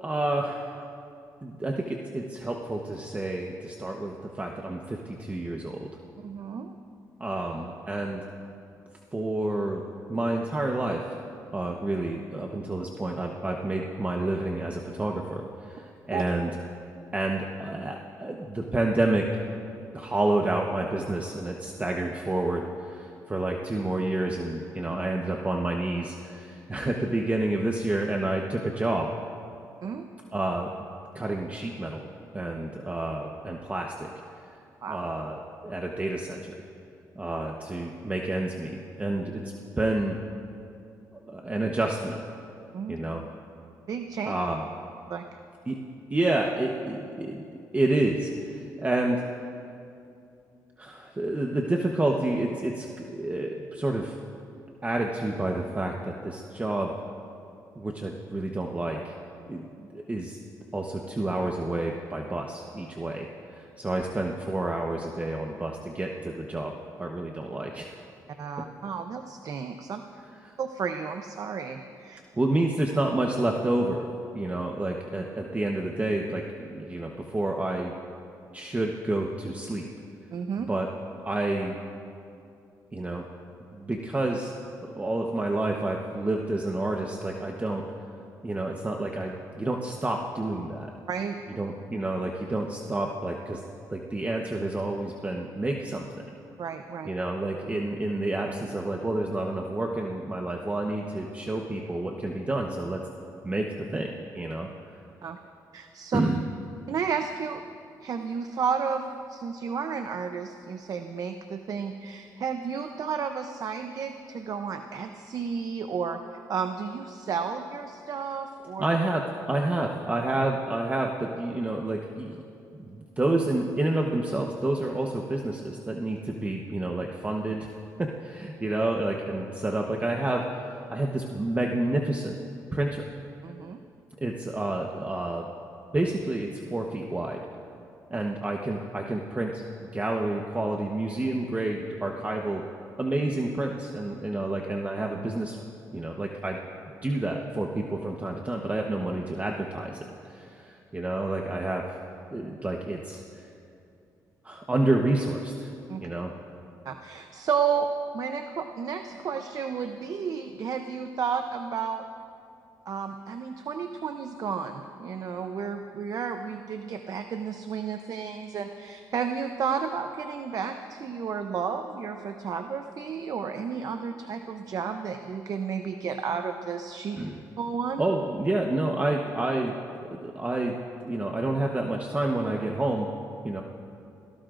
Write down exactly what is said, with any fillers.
Uh, I think it's it's helpful to say to start with the fact that I'm fifty-two years old. Um, and for my entire life, uh, really, up until this point, I've, I've made my living as a photographer. And, and uh, the pandemic hollowed out my business and it staggered forward for like two more years. And, you know, I ended up on my knees at the beginning of this year and I took a job Mm. uh, cutting sheet metal and, uh, and plastic Wow. uh, at a data center uh, to make ends meet. And it's been an adjustment, you Mm. know. Big change. Um, Like, y- yeah, it, it, it is. And the, the difficulty, it's, it's uh, sort of added to by the fact that this job, which I really don't like, i- is also two hours away by bus each way. So I spend four hours a day on the bus to get to the job I really don't like. yeah. Oh, that stinks. I'm feel for you. I'm sorry. Well, it means there's not much left over, you know, like at, at the end of the day, like, you know, before I should go to sleep. Mm-hmm. But I, you know, because all of my life I've lived as an artist, like I don't, you know, it's not like I, you don't stop doing that. Right? You don't, you know, like you don't stop, like, because like the answer has always been make something. Right, You right. know, like in, in the absence of like, well, there's not enough work in my life. Well, I need to show people what can be done. So let's make the thing, you know? Uh, so, can I ask you, have you thought of, since you are an artist, you say make the thing, have you thought of a side gig to go on Etsy or um, do you sell your stuff or I have, I have, I have, I have, but y- you know, like y- those in, in and of themselves, those are also businesses that need to be, you know, like funded, you know, like and set up. Like I have, I have this magnificent printer. Mm-hmm. It's uh, uh, basically it's four feet wide, and I can I can print gallery quality, museum grade, archival, amazing prints, and you know like and I have a business, you know, like I do that for people from time to time, but I have no money to advertise it. You know, like I have, uh, like it's under resourced. You Okay. know, Uh, So my next next question would be, have you thought about um I mean twenty twenty's gone, you know, we're we are we did get back in the swing of things, and have you thought about getting back to your love, your photography, or any other type of job that you can maybe get out of this sheet metal one? Oh yeah, no, I I I you know I don't have that much time when I get home. You know,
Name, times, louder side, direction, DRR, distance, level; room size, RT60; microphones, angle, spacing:
voice 1, 0.0-0.9 1.4-5.9 7.2-8.2 9.1-9.8 10.1-11.2 11.5-16.5 17.1-19.4 19.9-29.1 30.3-30.7 31.1-32.1 32.3-34.1 34.9-36.5 37.2-39.4 39.8-40.2 41.3-42.2 42.9-43.2 44.3-44.6 45.7-45.8 46.1-47.4 47.7-49.2 50.8-54.2 54.8-57.0 57.8-59.1 59.5-60.4 60.7-63.3 63.5-68.0 72.3-77.9 78.5-79.9 80.7-80.9 81.2-81.7 82.9-83.3 83.7-84.5 84.8-87.9 88.4-90.9 91.6-93.6 93.9-96.0 97.0-103.0 103.4-104.1 104.3-104.7 106.1-106.4 118.8-122.4 122.8-132.4 132.7-133.1 134.2-135.5 135.9-137.4 138.1-142.6 143.0-145.6 145.9-146.6 147.0-152.0 152.3-153.2 154.4-155.7 156.0-156.3 177.2-177.4 178.0-180.8 181.0-183.1 183.4-183.6, right 2 dB, 20° right, 1 dB, 1.1 m, -29 dB
voice 2, 6.2-6.7 16.1-16.2 29.8-30.1 34.8-35.0 42.7-43.0 43.9-44.3 45.1-45.2 68.4-70.0 70.6-72.2 80.3-80.7 91.1-91.4 96.6-97.1 105.2-105.4 105.7-106.2 106.9-107.6 108.0-116.2 116.5-118.8 133.4-133.8 155.9-156.0 156.8-157.9 158.1-162.0 162.9-177.2 177.6-178.0, right 6 dB, 55° right, 7 dB, 0.7 m, -32 dB
28.5 x 18.0 x 2.6 m, 2.6 s
cardioid pair, 85°, 7 cm